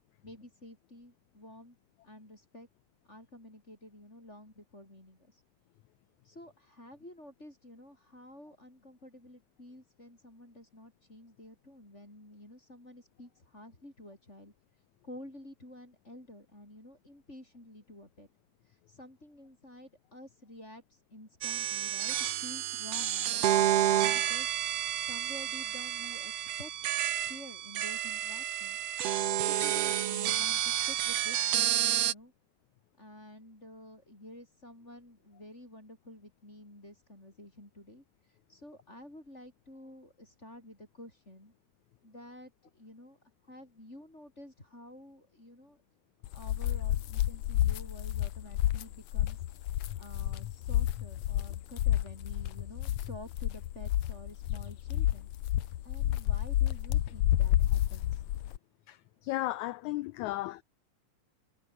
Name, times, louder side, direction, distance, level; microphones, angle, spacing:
voice 1, 0.2-1.8 2.0-2.7 3.0-5.4 6.2-14.5 15.0-18.3 18.6-26.7 27.2-28.8 29.4-32.3 33.0-41.5 42.0-43.2 43.4-45.8 46.3-49.4 50.0-55.3 55.8-58.2, left 1 dB, 20° left, 6.6 m, -51 dB
sound 1, 21.4-32.1, right 11 dB, 60° right, 1.9 m, -30 dB
sound 2, 46.2-58.6, left 13 dB, 65° left, 1.8 m, -30 dB
voice 2, 58.9-60.6, left 17 dB, 85° left, 1.6 m, -35 dB
omnidirectional pair, 3.9 m